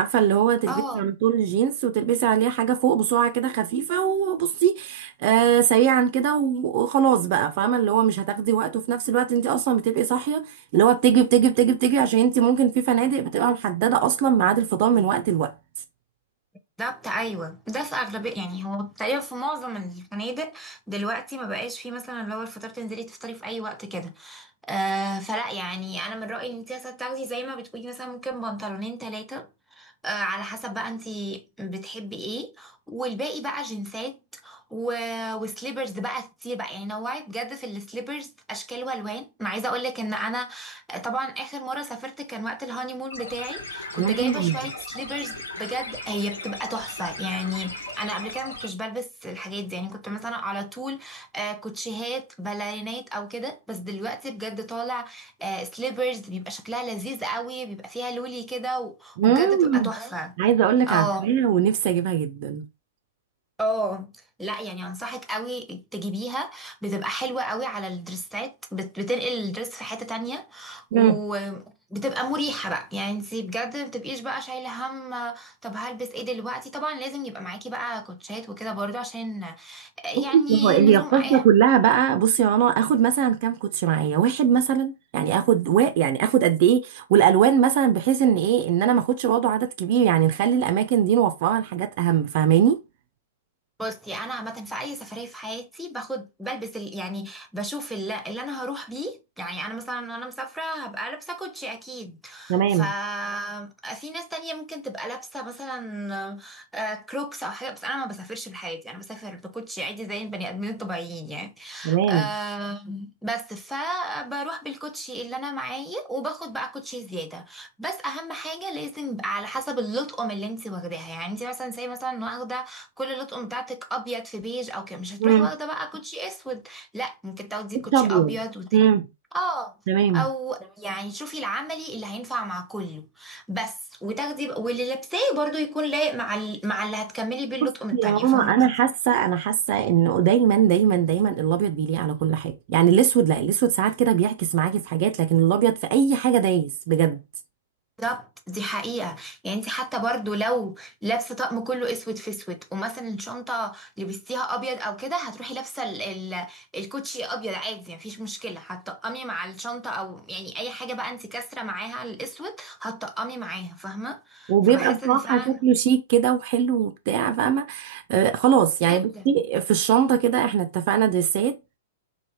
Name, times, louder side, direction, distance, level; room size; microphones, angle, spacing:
voice 1, 0.0-15.5 44.0-44.6 59.2-59.9 60.4-62.6 70.9-71.2 80.2-92.8 102.5-102.9 111.8-112.3 125.2-125.5 127.9-128.4 128.7-129.1 129.9-130.3 137.6-147.2 164.5-171.8, right 9 dB, 45° right, 0.3 m, -20 dB
voice 2, 0.7-1.1 16.8-60.4 60.9-61.3 63.6-64.1 64.4-81.4 93.8-128.8 129.3-129.7 130.1-138.6 148.0-165.6 168.8-169.3, right 1 dB, 5° right, 0.6 m, -32 dB
sound 1, 43.1-48.7, left 2 dB, 80° left, 0.6 m, -36 dB
3.2 x 2.0 x 3.0 m
figure-of-eight pair, 110°, 0 cm